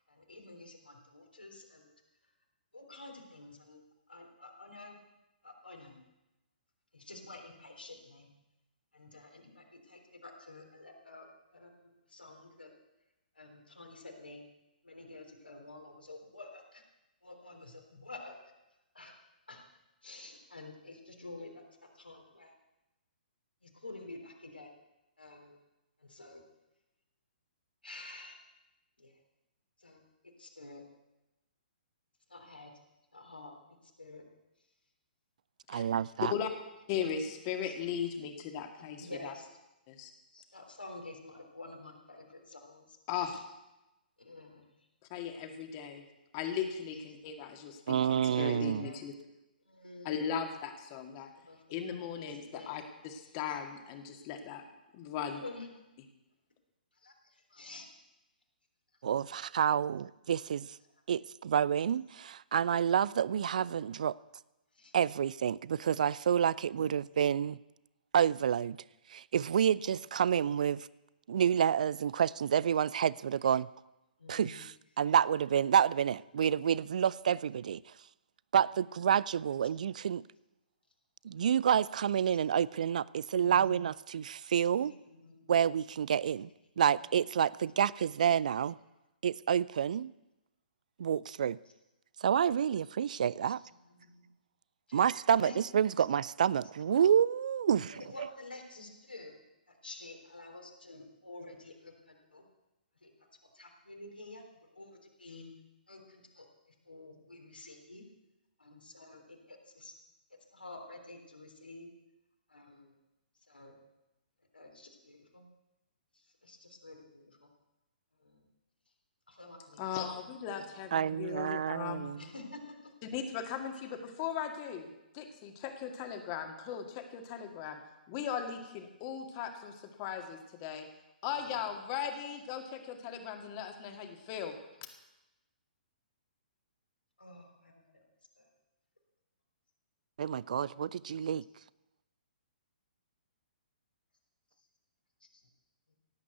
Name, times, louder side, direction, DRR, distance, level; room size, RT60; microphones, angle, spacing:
voice 1, 0.1-1.9 2.7-3.8 4.1-5.0 5.4-6.0 6.9-8.3 8.9-11.3 11.5-12.7 13.4-14.4 14.8-16.8 17.2-18.3 19.0-19.1 19.5-19.6 20.0-21.6 22.0-22.5 23.6-24.7 25.2-25.6 26.1-26.4 27.8-28.4 29.0-29.1 29.8-30.0 30.4-30.8 32.3-32.7 33.1-33.5 34.0-34.2 35.8-36.1 37.6-37.7 39.0-39.5 40.3-43.4 44.2-44.7 46.6-47.2 48.6-49.0 49.7-50.2 51.5-52.8 53.2-53.6 55.2-55.7 57.0-57.9 60.8-60.9 64.8-64.9 74.2-74.6 78.6-78.9 83.4-83.7 84.8-85.4 86.8-87.1 93.5-93.6 93.8-94.2 94.9-95.6 96.0-96.1 97.9-99.4 99.7-102.4 103.0-103.1 103.5-104.4 104.7-105.5 105.9-106.5 106.9-108.0 108.6-109.9 110.5-111.9 112.5-112.9 113.5-113.8 114.5-115.4 116.4-117.4 118.2-118.4 119.3-120.8 122.2-122.8 131.3-131.6 132.0-132.1 137.2-138.0 138.4-138.5, left 2 dB, 80° left, 2 dB, 3.5 m, -50 dB
voice 2, 35.7-36.3 47.9-48.9 59.0-60.7 61.1-64.1 64.9-67.6 68.1-68.8 69.1-70.9 71.3-73.7 74.3-77.8 78.5-80.2 81.2-84.9 85.5-86.5 86.8-88.8 89.2-90.1 91.0-91.6 92.2-93.6 94.9-98.3 120.9-122.2 140.2-141.4, right 8 dB, 50° right, 22 dB, 0.4 m, -29 dB
voice 3, 36.2-36.5 36.9-39.3 39.9-40.1 43.1-43.4 45.1-46.0 46.3-49.1 50.0-51.3 51.7-54.6 54.9-55.4 119.8-122.1 123.0-124.9 125.1-127.8 128.1-130.9 131.2-134.5, left 8 dB, 30° left, 5 dB, 2.0 m, -38 dB
17.0 x 8.5 x 8.0 m, 0.96 s
figure-of-eight pair, 125°, 5 cm